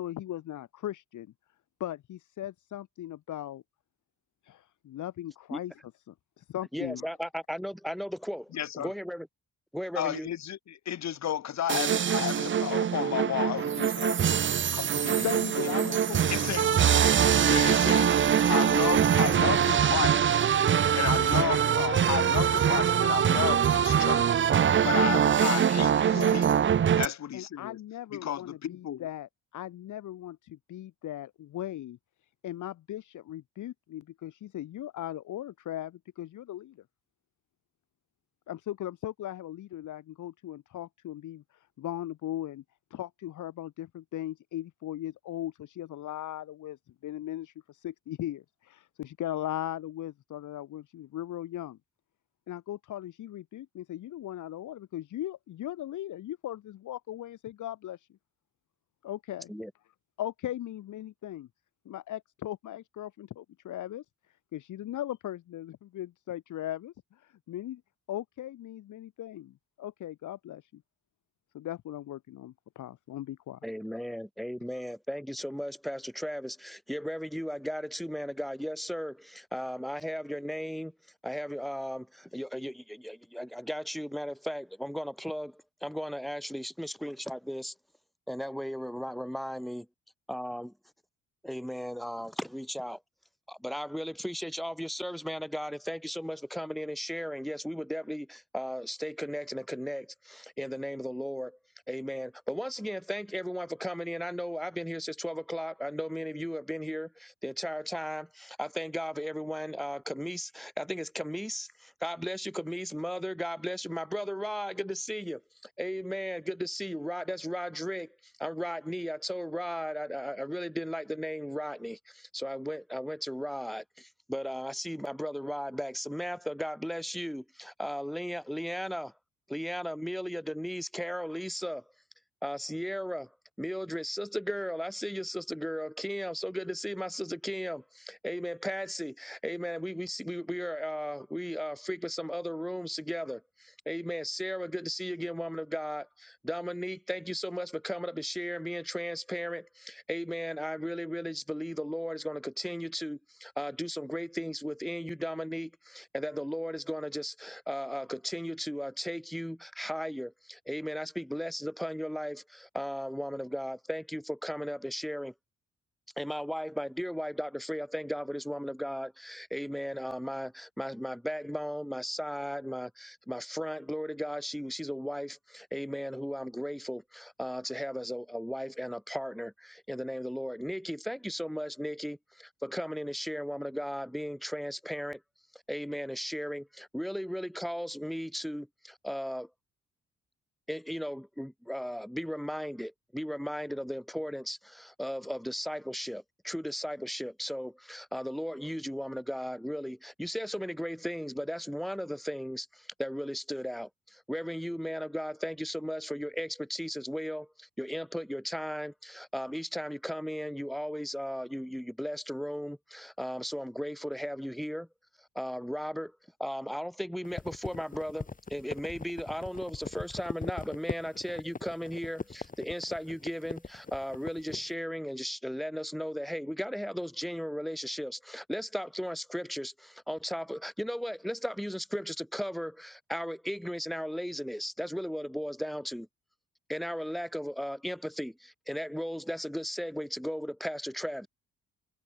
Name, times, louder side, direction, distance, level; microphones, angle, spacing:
voice 1, 0.0-1.3 1.8-3.6 4.5-5.7 6.1-6.2 6.5-7.1 15.2-16.8 26.1-26.4 27.3-32.0 32.4-36.8 38.5-41.4 41.8-42.6 42.9-46.8 47.0-47.5 47.8-51.8 52.5-58.0 59.0-59.5 60.2-61.5 61.8-64.0 64.5-66.9 67.5-67.8 68.1-70.8 71.5-73.6, left 13 dB, 80° left, 6.0 m, -38 dB
voice 2, 6.7-9.3 9.7-10.3 59.5-59.7 73.6-80.9 81.2-87.7 88.3-89.9 90.3-90.7 91.4-93.0 93.5-101.6 101.9-115.4 115.8-129.1 129.5-131.8 132.4-133.3 133.6-165.3 166.2-185.2 185.5-189.5 190.7-214.9 215.2-216.1 216.4-236.1 236.7-241.3, equal, ahead, 2.7 m, -36 dB
voice 3, 8.5-8.9 10.0-14.4 14.7-15.8 16.3-16.7 17.4-20.3 20.9-24.3 24.8-26.5 26.9-27.8 28.1-29.0, left 10 dB, 60° left, 2.9 m, -32 dB
sound 1, 11.7-27.0, right 9 dB, 40° right, 0.7 m, -23 dB
sound 2, 217.2-224.7, left 4 dB, 25° left, 3.6 m, -39 dB
cardioid pair, 90°, 30 cm